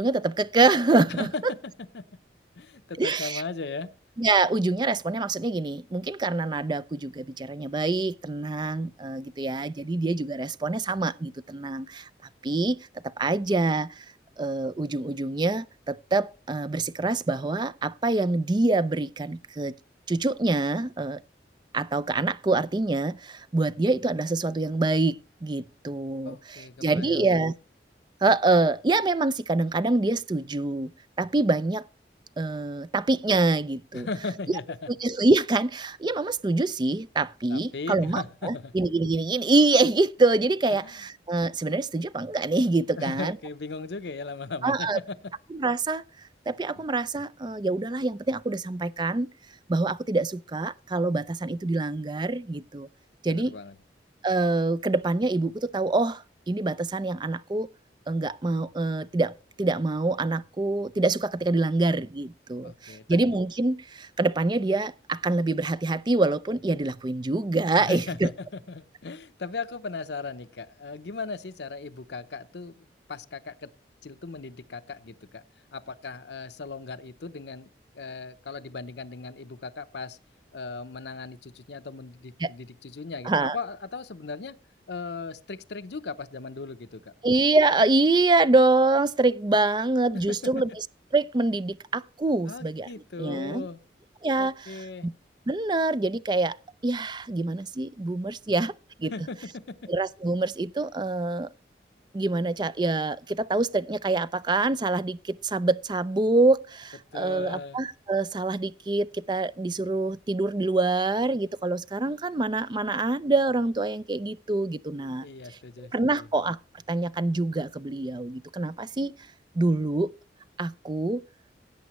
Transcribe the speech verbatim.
Tetap kekeh. Tetap sama aja ya? Ya, ujungnya responnya maksudnya gini, mungkin karena nadaku juga bicaranya baik, tenang, eee, gitu ya, jadi dia juga responnya sama gitu, tenang. Tapi tetap aja, eee, ujung-ujungnya tetap, eee, bersikeras bahwa apa yang dia berikan ke cucunya, eee, atau ke anakku artinya, buat dia itu adalah sesuatu yang baik, gitu. Oke, Jadi kebayang ya sih. heeh, ya memang sih kadang-kadang dia setuju, tapi banyak, eee, tapinya gitu. "Ya Iya. setuju" iya kan? "Iya mama setuju sih, tapi Tapi kalau mama gini gini gini gini" iya gitu. Jadi kayak, eee, sebenarnya setuju apa enggak nih? Gitu kan. Oke, bingung juga ya lama-lama. Heeh, aku merasa tapi aku merasa, eee, ya udahlah yang penting aku udah sampaikan, bahwa aku tidak suka kalau batasan itu dilanggar gitu. Bener Jadi, banget. eee, ke depannya ibuku tuh tahu, oh ini batasan yang anakku enggak mau eee, tidak tidak mau anakku tidak suka ketika dilanggar gitu. Oke, Jadi tadi mungkin ke depannya dia akan lebih berhati-hati walaupun ya dilakuin juga gitu. Tapi aku penasaran nih Kak, eee, gimana sih cara ibu Kakak tuh pas Kakak kecil tuh mendidik Kakak gitu Kak? Apakah, eee, selonggar itu dengan, eee, kalau dibandingkan dengan ibu Kakak pas, eee, menangani cucunya atau mendidik Ya. mendidik cucunya gitu? Heeh. Apa atau sebenarnya, eee, strict-strict juga pas zaman dulu gitu Kak? Iya iya dong, strict banget, justru lebih strict mendidik aku Oh sebagai gitu, adiknya. Iya, oke. bener, jadi kayak, yah gimana sih boomers ya, gitu. Generasi boomers itu, eee, gimana ca ya kita tahu strict-nya kayak apa kan, salah dikit sabet sabuk, eee, apa, Betul. eee, salah dikit kita disuruh tidur di luar gitu. Kalau sekarang kan mana mana ada orang tua yang kayak gitu, gitu. Nah, Iya, setuju pernah setuju. kok aku pertanyakan juga ke beliau gitu, kenapa sih dulu aku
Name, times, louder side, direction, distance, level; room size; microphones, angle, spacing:
voice 1, 0.0-1.3 3.0-3.4 4.2-12.1 12.4-12.8 13.2-14.0 14.4-19.7 20.1-21.2 21.7-27.5 28.2-30.9 31.2-31.8 32.4-34.1 35.0-43.3 44.6-45.0 45.5-46.0 46.5-49.3 49.7-52.9 53.2-53.5 54.2-57.7 58.1-68.3 82.4-82.5 83.3-83.6 87.2-90.8 91.1-92.9 93.2-93.7 94.2-95.1 95.5-96.6 96.8-98.7 99.0-99.1 99.9-101.5 102.1-115.3 115.9-116.6 116.9-119.1 119.5-120.1 120.6-121.2, right 2 dB, 25° right, 0.4 m, -25 dB
voice 2, 2.6-3.9 26.2-27.2 33.9-34.9 37.5-38.7 40.7-40.9 43.0-45.2 53.3-53.8 62.6-63.2 67.8-73.7 74.0-75.4 75.7-80.2 80.5-84.6 84.9-87.1 90.1-90.4 92.5-93.8 94.4-95.1 99.1-99.8 107.1-107.8 115.2-116.3, left 4 dB, 75° left, 0.7 m, -37 dB
17.0 x 8.2 x 3.0 m
head